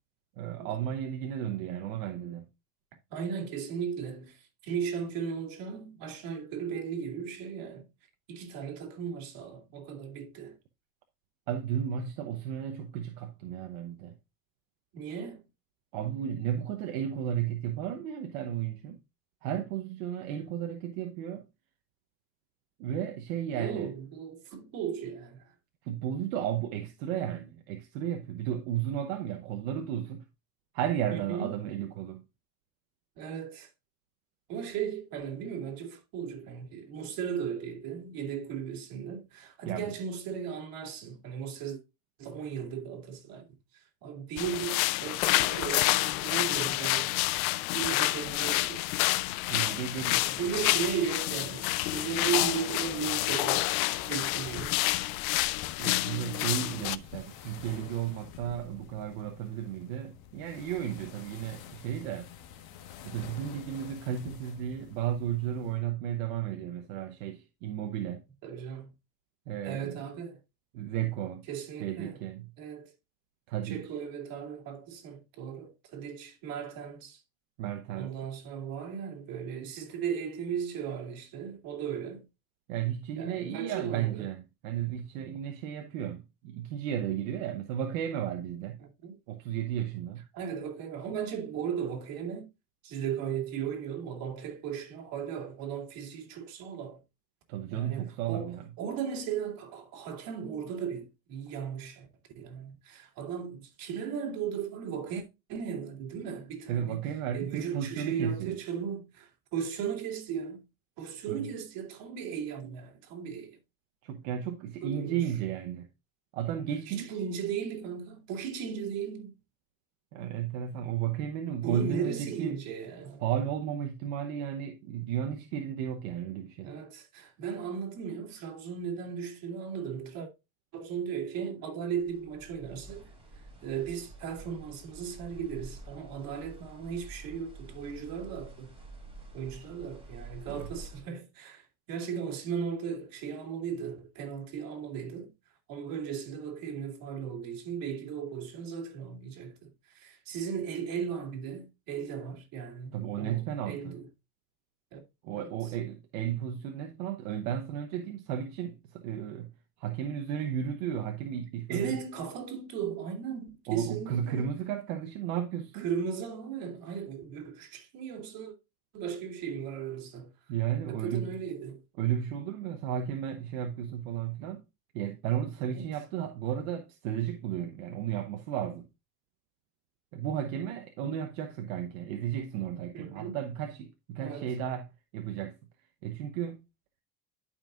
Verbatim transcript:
Ee, Almanya Ligi'ne döndü yani ona benzedi. Aynen, kesinlikle. Kimin şampiyon olacağı aşağı yukarı belli gibi bir şey yani. İki tane takım var sahada. O kadar, bitti. Abi dün maçta Osimhen'e çok gıcık kaptım ya ben bir de. Niye? Abi bu, ne bu kadar el kol hareketi yapar mı ya bir tane oyuncu? Her pozisyona el kol hareketi yapıyor ve şey yani Oğlum bu futbolcu yani. futbolcu da abi bu ekstra yani. Ekstra yapıyor. Bir de uzun adam ya kolları da uzun. Her Hı yerden hı. adamın eli kolu. Evet. Ama şey, hani bilmiyorum, bence futbolcu kanki. Muslera da öyleydi yedek kulübesinde. Hadi Ya gerçi Muslera'yı anlarsın. Hani Muslera zaten on yıldır Galatasaray'da. Abi bir yıl Galatasaray'da oynarken ne diyorum hani, bir yıl dedi, böyle şey yok yani. Kulübede yıl şimdi şey demişler. Türkiye Ligi olmasa bu kadar gol atabilir miydi? Yani iyi oyuncu tabii yine şey de bu da bizim ligimizin kalitesizliği bazı oyuncuları oynatmaya devam ediyor. Mesela şey Immobile, tabii canım. e, Evet abi, Dzeko kesinlikle. şeydeki, Evet. Tadic, Ceko, evet abi, haklısın. Doğru. Tadic, Mertens. Mertens. Ondan sonra var yani böyle. Sizde de Edimizci vardı işte. O da öyle. Yani Vişça yine Yani iyi kaç yıl ya vardı? bence. Hani Vişça yine şey yapıyor. İkinci yarıya giriyor ya. Mesela Vakayeme var bizde. Hı hı. otuz yedi yaşında. Evet, Vakayeme. Ama bence bu arada Vakayeme sizde gayet iyi oynuyor. Adam tek başına, hala adam fiziği çok sağlam. Tabii canım Yani çok sağlam o ya. orada mesela ha- hakem orada da bir yanlış yaptı yani. Adam kime verdi orada faul? Vakayeme'ye verdi değil mi? Bir Tabii tane Vakayeme e, verdik ve vücut ç- pozisyonu şey yaptığı kesiyor. çalımı pozisyonu kesti ya. Pozisyonu Böyle kesti ya. Tam bir eyyam yani. Tam bir eyyam. çok yani çok şey, Böyle ince ince olur. yani. Adam Hiç bu geçmiş. ince değildi kanka. Bu hiç ince değildi. Yani enteresan. O Vakayeme'nin Bunun golden neresi önceki ince yani? faul olmama ihtimali yani dünyanın hiçbir yerinde yok yani öyle bir şey. Evet. Ben anladım ya. Trabzon'un neden düştüğünü anladım. Trabzon diyor ki adaletli bir maç oynarsak e, biz performansımızı sergileriz. Ama adalet namına hiçbir şey yoktu. Oyuncular da haklı. Oyuncular da haklı yani. Doğru. Galatasaray gerçekten Osimhen orada şeyi almalıydı. Penaltıyı almalıydı. Ama öncesinde Vakayemi'nin faul olduğu için belki de o pozisyon zaten olmayacaktı. Sizin el el var bir de. El de var yani. Tabii o net O el penaltı. O, o evet. el, el pozisyonu net penaltı. Ö- Ben sana önce diyeyim Savic'in e, hakemin üzerine yürüdüğü, hakem ilk e, Evet, kafa tuttu. Aynen. o, o kır- Kesinlikle. kırmızı kart kardeşim ne yapıyorsun? Kırmızı abi. Aynen. Öpüşecek mi yoksa başka bir şey mi var aranızda? Yani öyle Hakikaten öyleydi. öyle bir şey olur mu? Mesela hakeme şey yapıyorsun falan filan. Ya ben onu Savic'in Evet. yaptığı bu arada stratejik buluyorum. Yani onu yapması lazım. Bu hakeme onu yapacaksın kanki. Ezeceksin orada Hı hakemi. hı. Hatta birkaç birkaç şey Evet. daha yapacaksın. E çünkü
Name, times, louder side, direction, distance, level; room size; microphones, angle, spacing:
voice 1, 0.4-2.5 11.5-14.1 15.9-19.0 19.4-21.5 22.8-23.9 25.8-30.2 30.7-32.2 39.6-39.9 49.5-50.3 55.8-62.3 63.0-68.2 69.5-70.0 70.7-71.5 71.8-72.5 73.5-73.9 77.6-78.1 82.7-88.8 89.3-90.2 97.5-98.7 106.7-108.6 111.3-111.5 114.0-115.9 116.3-117.2 120.1-122.6 123.2-126.7 140.5-140.7 152.9-154.0 155.2-159.5 159.8-162.0 163.7-165.9 170.5-171.3 172.0-174.6 174.9-178.9 180.1-184.9 185.1-185.6 186.0-186.6, right 10 dB, 80° right, 1.0 m, -34 dB
voice 2, 3.1-7.9 8.3-10.5 14.9-15.4 23.5-25.5 31.1-31.6 33.2-33.7 34.5-41.8 42.2-43.5 43.7-48.8 50.2-53.8 54.0-54.8 68.4-68.9 69.6-70.4 71.5-72.2 72.6-72.9 73.6-77.2 77.9-82.2 83.2-84.3 88.8-89.2 90.3-92.5 92.8-97.0 97.7-102.1 102.3-105.2 105.5-107.1 107.3-110.7 111.0-113.6 114.8-115.2 116.9-119.4 121.6-123.2 126.6-130.3 130.7-133.1 133.6-138.8 139.3-145.3 145.7-154.1 154.9-155.0 155.4-155.5 161.7-164.5 165.7-168.5 168.9-170.3 170.9-171.8 175.7-175.9 182.9-183.4 184.2-184.5, right 7 dB, 55° right, 2.9 m, -36 dB
sound 1, 44.4-57.0, left 18 dB, 85° left, 0.6 m, -28 dB
sound 2, 48.2-65.8, left 8 dB, 60° left, 1.5 m, -49 dB
sound 3, 132.0-141.0, right 2 dB, 15° right, 4.0 m, -48 dB
11.5 x 5.6 x 2.5 m
supercardioid pair, 125°, 41 cm